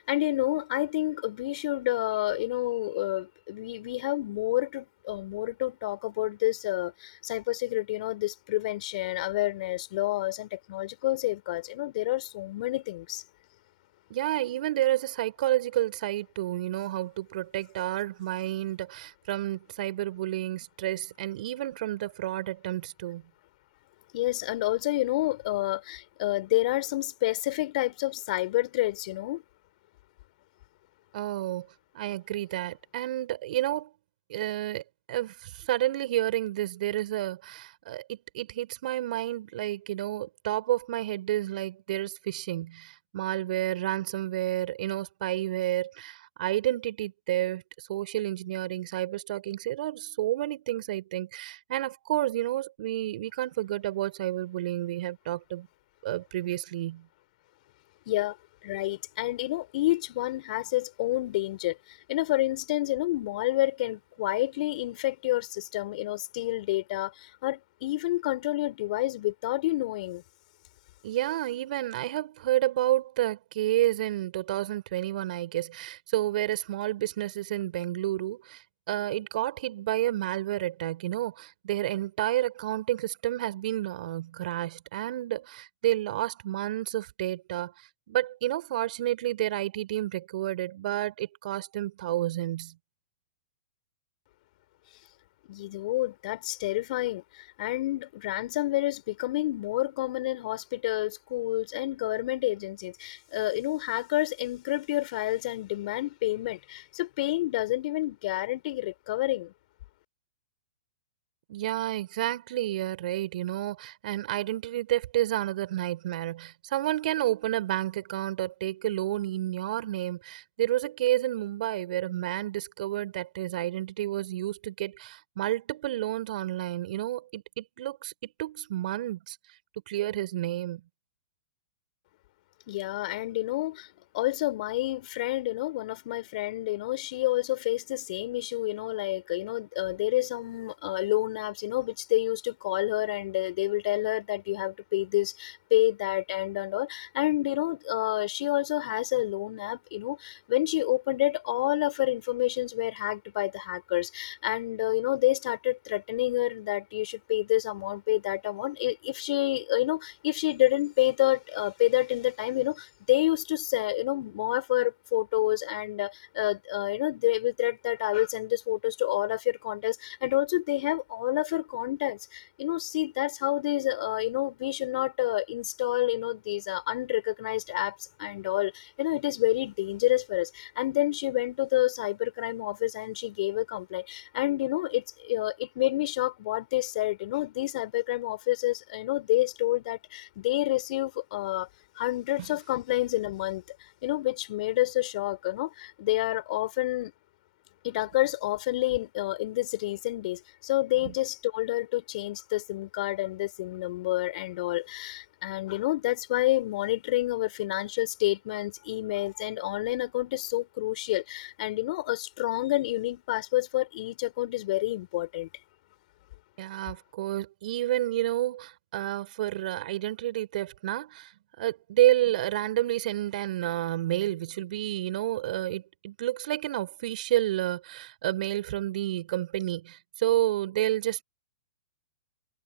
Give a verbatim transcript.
And you know, I think we should uh, you know uh, we we have more to uh, more to talk about this uh, cybersecurity, you know, this prevention, awareness, laws, and technological safeguards. You know, there are so many things. Yeah, even there is a psychological side too, you know, how to protect our mind from cyberbullying, stress, and even from the fraud attempts too. Yes, and also, you know, uh, uh, there are some specific types of cyber threats, you know. Oh, I agree that. And you know, uh, if suddenly hearing this, there is a uh, it it hits my mind like, you know, top of my head is like there is phishing, malware, ransomware, you know, spyware, identity theft, social engineering, cyber stalking. There are so many things I think, and of course, you know, we we can't forget about cyberbullying. We have talked uh, previously. Yeah, right. And you know, each one has its own danger. You know, for instance, you know, malware can quietly infect your system, you know, steal data, or even control your device without you knowing. Yeah, even I have heard about the case in two thousand twenty-one, I guess. So, where a small business is in Bengaluru, uh, it got hit by a malware attack. You know, their entire accounting system has been uh, crashed and they lost months of data. But, you know, fortunately, their I T team recovered it, but it cost them thousands. You know, that's terrifying. And ransomware is becoming more common in hospitals, schools, and government agencies. Uh, you know, hackers encrypt your files and demand payment. So, paying doesn't even guarantee recovering. Yeah, exactly. You're right. You know, and identity theft is another nightmare. Someone can open a bank account or take a loan in your name. There was a case in Mumbai where a man discovered that his identity was used to get multiple loans online. You know, it, it looks it took months to clear his name. Yeah, and you know, also my friend, you know, one of my friend, you know, she also faced the same issue. You know, like you know, uh, there is some uh, loan apps, you know, which they used to call her, and uh, they will tell her that you have to pay this, pay that, and and all. And you know, uh, she also has a loan app. You know, when she opened it, all of her informations were hacked by the hackers, and uh, you know, they started threatening her that you should pay this amount, pay that amount. I- If she, uh, you know, if she didn't pay that uh, pay that in the time, you know, they used to say, you know, more for photos, and uh, uh, uh, you know, they will threat that I will send these photos to all of your contacts, and also they have all of your contacts. You know, see, that's how these uh, you know, we should not uh, install, you know, these uh, unrecognized apps and all. You know, it is very dangerous for us. And then she went to the cybercrime office and she gave a complaint. And you know, it's uh, it made me shocked what they said. You know, these cybercrime officers, you know, they told that they receive uh, hundreds of complaints in a month. You know, which made us a shock. You know, they are often, it occurs oftenly in, uh, in these recent days. So they just told her to change the sim card and the sim number and all. And you know, that's why monitoring our financial statements, emails, and online account is so crucial. And you know, a strong and unique passwords for each account is very important. Yeah, of course. Even, you know, uh, for uh, identity theft, na, uh, they'll randomly send an uh, mail, which will be, you know, uh, it it looks like an official uh, uh, mail from the company. So they'll just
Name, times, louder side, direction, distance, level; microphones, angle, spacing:
voice 1, 0.0-13.2 24.1-29.4 58.1-58.4 58.6-70.2 95.5-109.5 132.7-133.9 134.1-191.7 192.0-197.1 197.8-215.5, left 17 dB, 55° left, 3.3 m, -29 dB
voice 2, 14.1-23.2 31.1-31.7 31.9-33.9 34.3-34.8 35.1-47.6 47.9-55.7 56.0-57.1 71.0-87.7 88.1-92.7 111.5-129.4 129.9-130.8 201.0-201.1 216.6-221.3 221.6-231.2, right 14 dB, 55° right, 4.4 m, -30 dB
hypercardioid pair, 120°, 5 cm